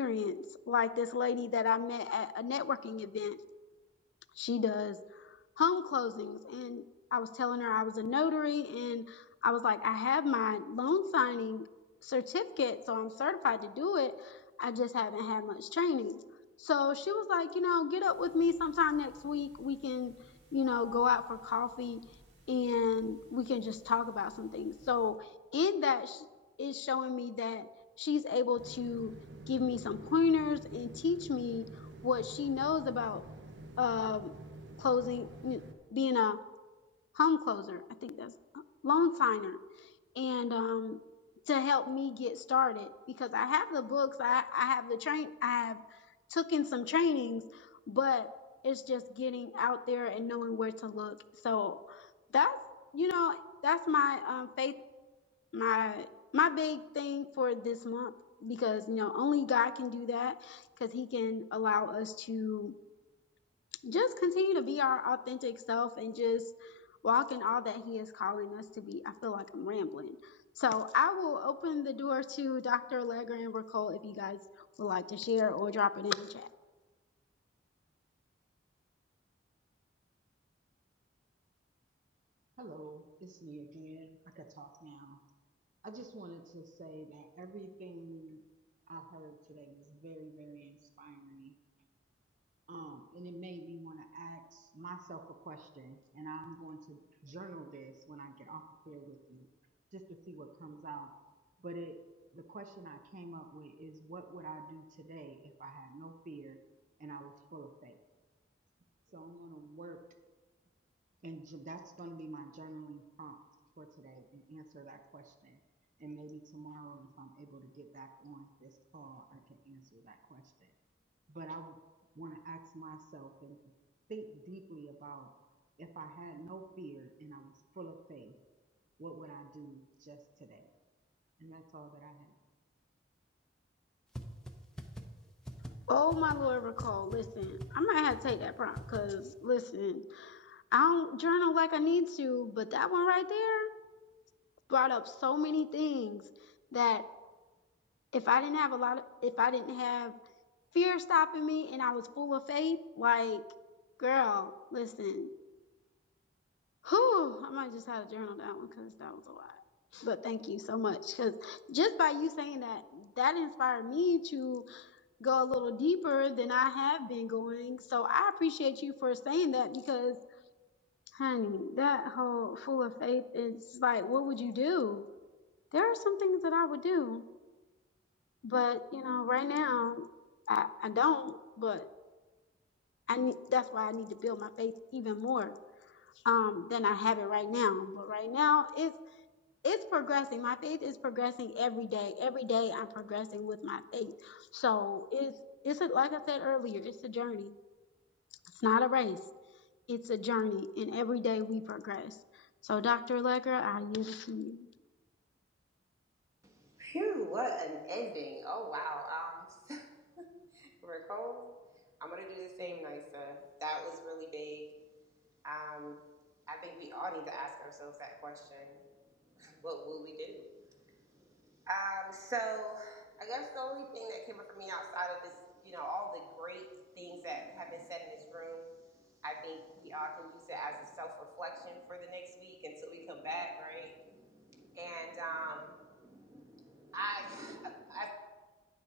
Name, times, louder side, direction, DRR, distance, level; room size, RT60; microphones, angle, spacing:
voice 1, 0.0-3.4 4.4-5.3 5.6-6.8 7.1-11.7 12.0-16.2 16.6-20.1 20.5-22.0 22.5-26.3 26.6-27.7 28.0-29.1 29.5-31.7 32.0-33.2 33.8-34.3 34.8-35.6 35.9-36.4 37.2-39.9 40.2-41.0 41.5-45.8 46.3-47.4 47.9-48.3 48.6-51.2 51.4-52.0 52.3-52.6 52.9-54.7 55.5-56.1 56.3-58.1 58.4-62.7 63.8-66.4 67.0-70.2 70.6-74.4 74.8-76.5 135.9-143.7 144.7-146.2 146.7-147.1 148.1-150.2 150.7-153.4 154.0-155.3 156.8-159.6 159.9-164.9 165.2-170.2 171.1-175.1 175.7-177.2 178.4-180.1 180.5-181.9 183.1-185.6 186.3-188.9 189.6-195.3 195.6-197.6 198.6-199.2 199.9-202.2 202.6-204.7, left 6 dB, 75° left, 17 dB, 0.4 m, -32 dB
sound 1, 18.1-25.1, left 3 dB, 70° right, 2.1 m, -56 dB
sound 2, 28.6-35.7, right 2 dB, 90° right, 0.9 m, -49 dB
voice 2, 82.6-85.2 85.8-88.4 88.9-91.5 92.7-99.5 99.9-101.1 101.6-102.0 102.3-106.6 107.0-108.0 109.1-110.0 111.2-113.4 113.8-115.6 116.0-120.7 121.3-121.8 122.2-123.6 124.1-125.3 125.8-128.4 129.0-130.7 131.4-132.3, right 2 dB, 45° right, 7 dB, 0.6 m, -49 dB
sound 3, 134.2-134.3 134.5-134.6 134.8-135.0 135.5-135.7 136.1-136.4 136.8-136.9 137.1-137.2 137.4-137.7 138.1-138.4 138.8-139.0, equal, 5° left, 0.8 m, -41 dB
voice 3, 206.4-209.9 210.5-211.5 212.0-214.6 215.4-216.0 216.5-218.7 219.4-220.4 221.7-225.3 225.6-226.6 226.9-228.7 229.2-231.1 231.4-238.1, right 1 dB, 20° right, 1 dB, 1.3 m, -41 dB
9.7 x 7.0 x 5.2 m, 1.3 s
head